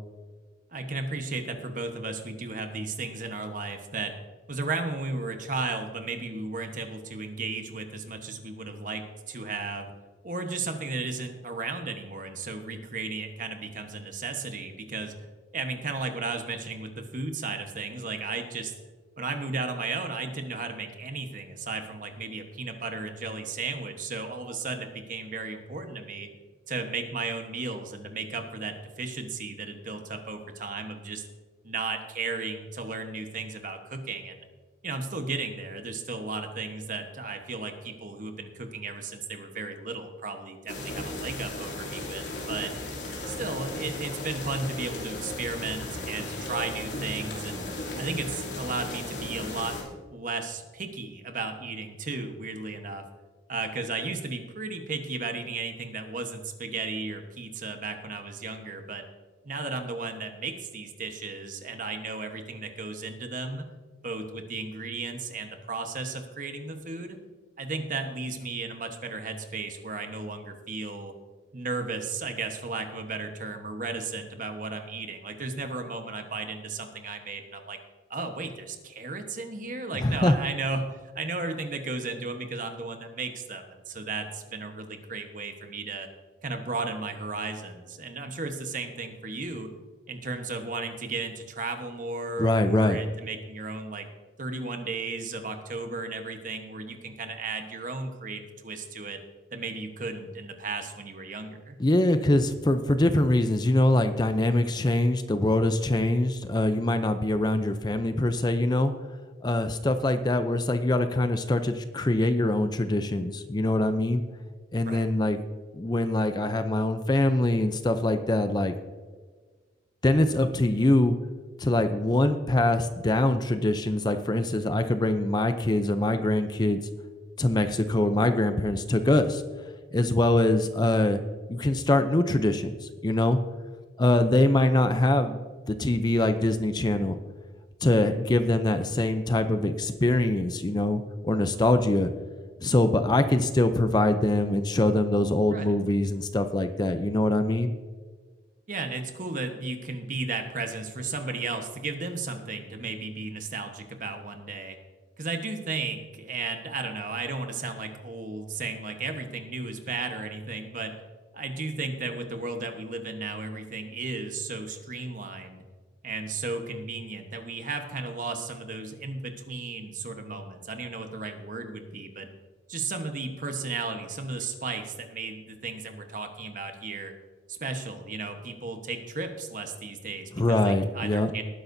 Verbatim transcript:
I can appreciate that for both of us, we do have these things in our life that was around when we were a child, but maybe we weren't able to engage with as much as we would have liked to have, or just something that isn't around anymore. And so recreating it kind of becomes a necessity because, I mean, kind of like what I was mentioning with the food side of things, like I just, when I moved out on my own, I didn't know how to make anything aside from like maybe a peanut butter and jelly sandwich. So all of a sudden it became very important to me to make my own meals and to make up for that deficiency that had built up over time of just not caring to learn new things about cooking. And, you know, I'm still getting there. There's still a lot of things that I feel like people who have been cooking ever since they were very little probably definitely have a leg up over me with. But still, it, it's been fun to be able to experiment and to try new things. And I think it's allowed me to be a lot less picky about eating too, weirdly enough. Because uh, I used to be pretty picky about eating anything that wasn't spaghetti or pizza back when I was younger. But now that I'm the one that makes these dishes and I know everything that goes into them, both with the ingredients and the process of creating the food, I think that leaves me in a much better headspace where I no longer feel nervous, I guess, for lack of a better term, or reticent about what I'm eating. Like, there's never a moment I bite into something I made and I'm like, oh wait, there's carrots in here. Like, no, I know, I know everything that goes into them because I'm the one that makes them. And so that's been a really great way for me to kind of broaden my horizons. And I'm sure it's the same thing for you in terms of wanting to get into travel more, Right, or right. into making your own like thirty-one days of October and everything, where you can kind of add your own creative twist to it that maybe you couldn't in the past when you were younger. Yeah, because for, for different reasons, you know, like dynamics changed, the world has changed. Uh, you might not be around your family per se, you know, uh, stuff like that, where it's like you got to kind of start to create your own traditions. You know what I mean? And Right. then like when like I have my own family and stuff like that, like then it's up to you to like one pass down traditions. Like for instance, I could bring my kids or my grandkids to Mexico, or my grandparents took us, as well as uh, you can start new traditions. You know, uh, they might not have the T V like Disney Channel to give them that same type of experience, you know, or nostalgia. So, but I can still provide them and show them those old Right. movies and stuff like that. You know what I mean? Yeah, and it's cool that you can be that presence for somebody else to give them something to maybe be nostalgic about one day. Because I do think, and I don't know, I don't want to sound like old saying like everything new is bad or anything, but I do think that with the world that we live in now, everything is so streamlined and so convenient that we have kind of lost some of those in between sort of moments. I don't even know what the right word would be, but just some of the personality, some of the spice that made the things that we're talking about here special. You know, people take trips less these days because they Right. either Yeah. can't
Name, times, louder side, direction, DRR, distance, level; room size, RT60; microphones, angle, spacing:
voice 1, 0.7-4.1 4.5-9.9 10.2-15.1 15.5-18.7 19.2-26.3 26.7-31.2 31.6-34.4 34.8-42.7 43.2-47.6 48.0-53.1 53.5-59.0 59.4-63.7 64.0-67.2 67.6-71.1 71.5-77.8 78.1-86.1 86.4-89.7 90.1-94.1 94.4-99.2 99.5-101.8 114.8-115.1 145.5-145.7 148.7-154.8 155.2-160.9 161.3-165.6 166.0-172.3 172.7-177.1 177.5-181.4, right 3 dB, 45° right, 6 dB, 1.2 m, -34 dB
sound 1, 40.7-49.8, left 2 dB, 70° left, 3.1 m, -36 dB
voice 2, 79.9-80.3 92.4-93.0 101.8-108.9 109.4-114.2 114.7-115.4 115.7-118.7 120.0-121.2 121.6-126.8 127.4-129.4 129.9-131.2 131.5-133.4 134.0-135.4 135.7-137.2 137.8-142.1 142.6-147.7 180.4-181.3, left 1 dB, 20° left, 9 dB, 0.5 m, -24 dB
19.0 x 10.0 x 2.7 m, 1.5 s
head